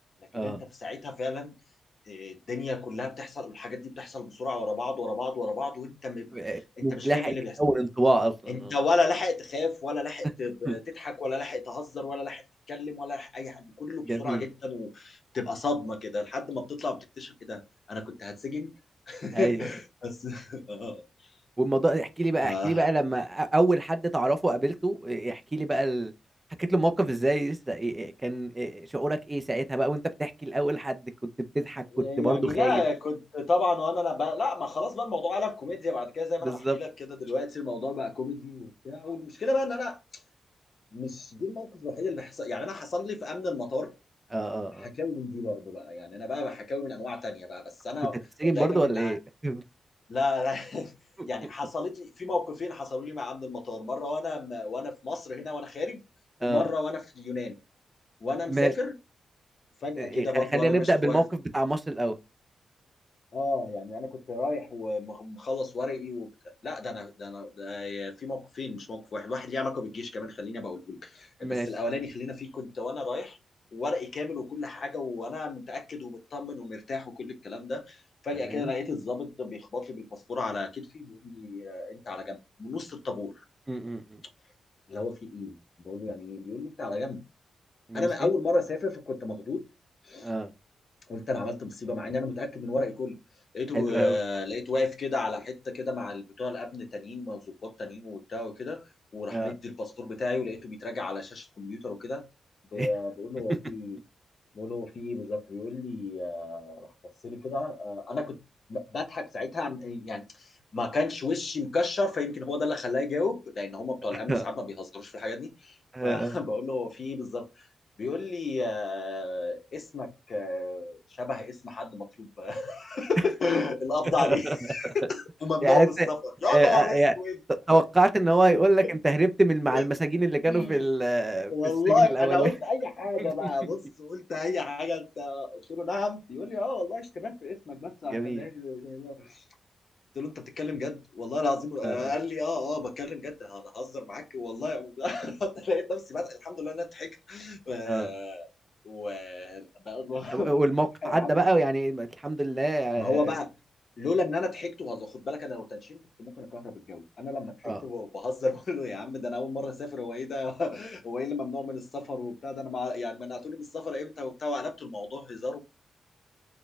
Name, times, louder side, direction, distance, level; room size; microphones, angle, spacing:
voice 1, 0.3-1.5 2.1-6.3 6.8-7.5 8.5-17.6 17.9-18.7 19.1-21.0 22.4-22.8 31.9-40.0 40.9-43.9 44.8-49.1 50.1-50.9 51.2-56.0 56.4-57.5 58.2-59.0 59.8-61.2 63.3-73.4 73.7-83.3 84.9-87.2 87.9-89.6 90.0-90.3 91.1-93.2 93.5-98.8 99.1-102.2 102.7-104.0 104.5-106.9 107.2-108.4 108.7-115.8 116.0-117.7 118.0-127.4 128.5-128.9 129.7-129.8 130.5-130.8 131.5-139.4 140.1-148.5 148.8-150.6 151.0-151.5 153.0-153.5 154.0-165.6, left 3 dB, 55° left, 0.9 m, -32 dB
voice 2, 6.3-8.7 10.7-10.8 14.1-14.4 19.3-19.7 21.6-26.1 26.6-31.0 31.5-31.8 32.2-32.8 36.4-36.8 44.3-44.9 48.4-49.6 56.4-56.6 58.5-58.7 60.0-61.2 61.5-62.2 71.4-71.7 78.5-78.6 83.7-84.0 87.9-88.3 90.2-90.5 93.7-94.2 99.3-99.5 102.8-102.9 114.3-114.4 115.9-116.4 124.2-124.6 124.8-124.9 125.6-126.1 126.5-127.1 127.7-131.5 131.9-132.5 138.1-138.4 141.8-142.1 147.9-148.1 150.3-153.3 157.6-157.8, right 1 dB, 20° right, 0.4 m, -26 dB
4.0 x 2.1 x 3.4 m
cardioid pair, 100°, 0 cm